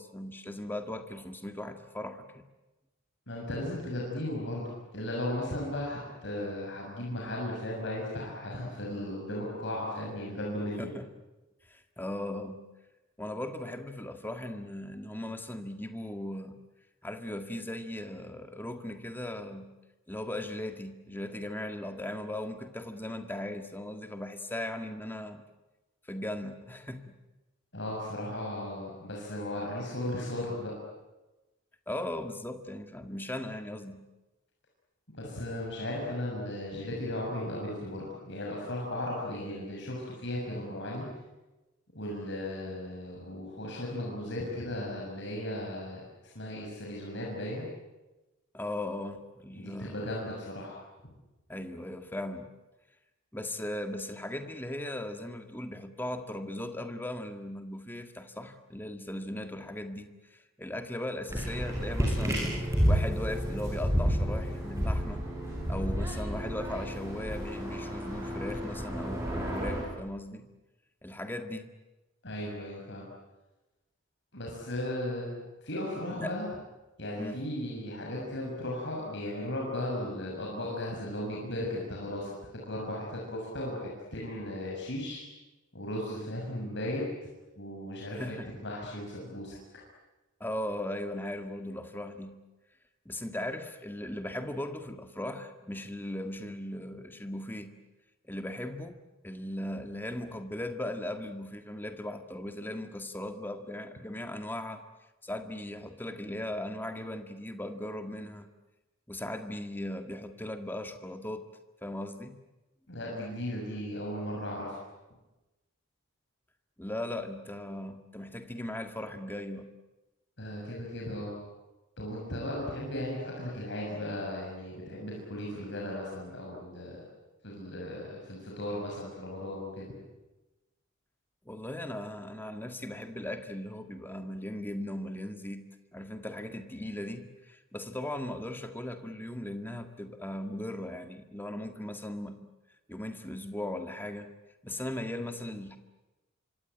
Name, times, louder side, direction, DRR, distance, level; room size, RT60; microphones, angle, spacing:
voice 1, 0.0-2.4 10.8-11.1 11.7-12.6 13.2-16.6 17.0-19.7 20.1-25.4 26.1-27.1 31.9-34.0 48.5-50.1 51.5-52.5 53.3-65.2 65.7-70.5 71.0-71.7 76.1-76.3 77.2-77.4 88.1-88.6 90.4-92.4 93.1-97.7 98.3-99.0 99.2-104.8 105.2-108.5 109.1-111.4 111.8-112.4 116.8-119.7 131.5-135.6 135.9-142.5 142.9-144.3 144.6-145.8, left 1 dB, 10° left, 6 dB, 1.8 m, -38 dB
voice 2, 3.3-10.9 27.7-30.8 35.1-41.0 41.9-47.7 49.5-50.8 72.2-73.1 74.3-75.3 75.6-76.5 77.0-82.3 82.6-85.2 85.7-87.0 87.5-88.3 88.6-89.6 112.9-114.8 120.4-121.4 122.0-127.0 127.4-129.9, left 1 dB, 55° left, -3 dB, 6.6 m, -36 dB
sound 1, 61.3-69.8, equal, 15° right, 7.7 m, -30 dB
26.0 x 24.5 x 9.1 m, 1.1 s
head